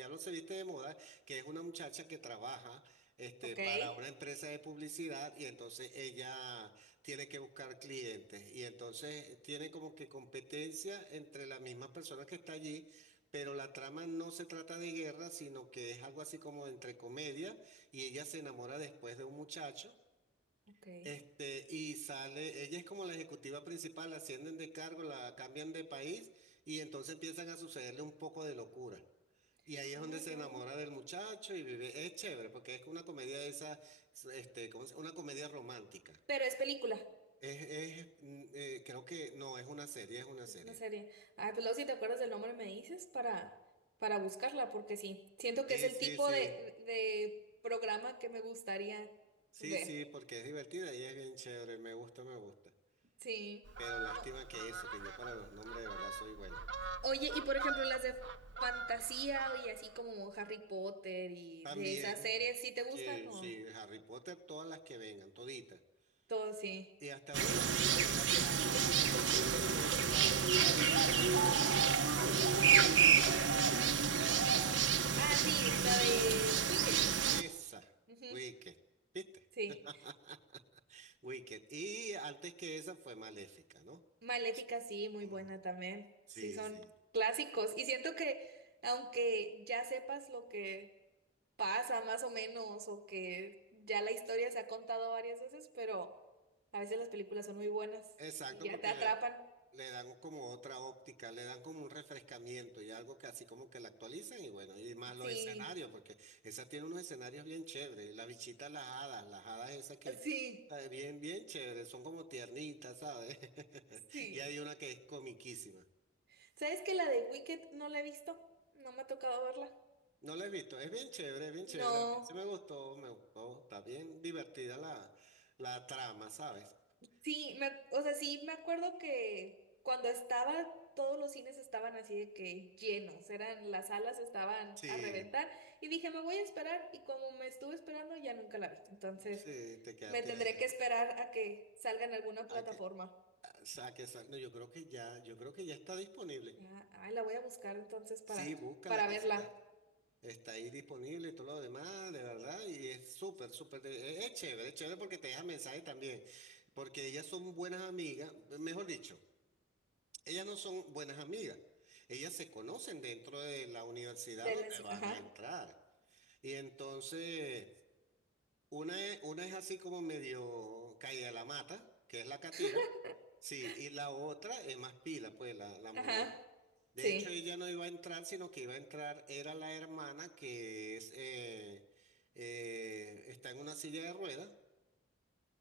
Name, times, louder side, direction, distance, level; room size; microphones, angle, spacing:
voice 1, 0.0-19.9 21.0-29.0 29.7-36.2 37.4-40.8 45.7-46.5 49.5-52.5 53.8-56.6 61.6-62.3 62.9-65.8 67.0-73.6 75.0-75.4 76.3-76.4 76.8-77.0 77.3-77.9 78.3-78.8 79.1-79.4 79.8-80.4 80.9-84.0 85.2-85.5 86.3-86.9 98.2-99.1 99.7-110.2 110.7-115.8 120.2-126.7 134.8-135.2 139.3-140.6 142.5-142.8 143.4-146.5 148.3-149.5 150.2-159.2 160.3-161.6 161.8-165.7 166.1-167.7 168.7-171.8 172.1-172.8 173.4-176.3 176.9-184.7, right 3 dB, 40° right, 1.4 m, -46 dB
voice 2, 3.6-3.9 20.8-21.1 30.0-30.6 36.3-37.1 40.6-43.5 44.0-47.4 47.6-49.1 49.6-49.9 53.2-53.7 54.1-54.3 57.0-58.2 58.6-63.5 66.3-66.9 75.2-77.0 78.1-78.4 79.6-79.8 84.2-86.1 86.4-86.8 87.1-90.9 91.6-96.1 96.7-98.1 98.5-99.4 105.2-105.7 110.1-110.6 114.1-114.4 116.4-118.4 118.7-119.7 121.7-122.3 127.2-129.6 129.8-130.7 131.0-139.5 140.1-143.1 146.6-148.5 148.9-149.5 164.4-165.2 172.5-173.1 173.6-173.8 175.9-176.4 177.0-177.3, right 3 dB, 55° right, 1.3 m, -39 dB
Fowl, 53.6-60.0 60.3-60.6, right 5 dB, 70° right, 0.9 m, -44 dB
sound 1, 67.3-77.4, right 7 dB, 90° right, 1.2 m, -30 dB
23.5 x 18.5 x 9.0 m
head